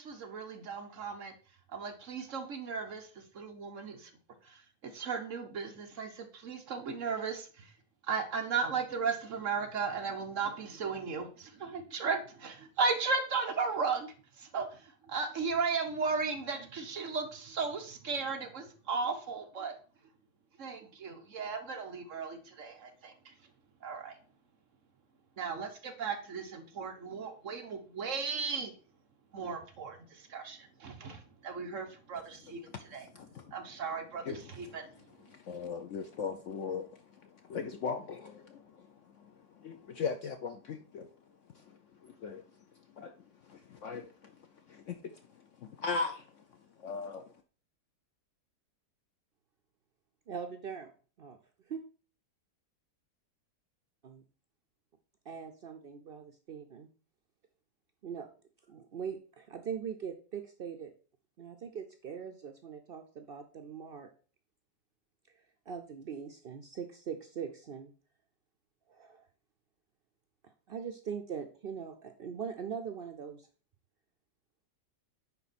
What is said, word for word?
was a really dumb comment. I'm like, please don't be nervous. This little woman, is, it's her new business. I said, please don't be nervous. I, I'm not like the rest of America, and I will not be suing you. So I tripped. I tripped on her rug. So uh, here I am worrying that because she looked so scared. It was awful, but thank you. Yeah, I'm going to leave early today, I think. All right. Now, let's get back to this important, more, way, way more important discussion that we heard from Brother Stephen today. I'm sorry, Brother yes. Stephen. Uh, let's talk for, I think it's Walmart. But you have to have one picture. Right. ah. Uh, Elder Durham. Oh. um, add something, Brother Stephen. You know, we I think we get fixated, and I think it scares us when it talks about the mark of the beast and six six six, and I just think that, you know, one another one of those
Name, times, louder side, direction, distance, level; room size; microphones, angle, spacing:
voice 1, 0.0-1.3 1.7-4.1 4.4-7.7 8.0-19.7 20.6-23.3 23.8-24.2 25.4-28.7 29.3-33.1 33.5-34.8, right 5 dB, 55° right, 1.2 m, -36 dB
voice 2, 35.3-36.9 37.5-38.9 39.6-41.1 42.0-42.4 43.0-43.1 43.5-44.1 44.7-45.1 45.8-46.2 46.8-47.2, left 5 dB, 65° left, 0.8 m, -38 dB
voice 3, 50.3-50.9 51.2-51.4 51.7-51.8 54.0-54.2 55.2-56.9 58.0-58.3 58.7-60.9 61.4-64.1 65.3-67.9 68.9-69.3 70.4-73.5, right 7 dB, 85° right, 0.5 m, -41 dB
9.9 x 3.9 x 4.2 m
omnidirectional pair, 1.8 m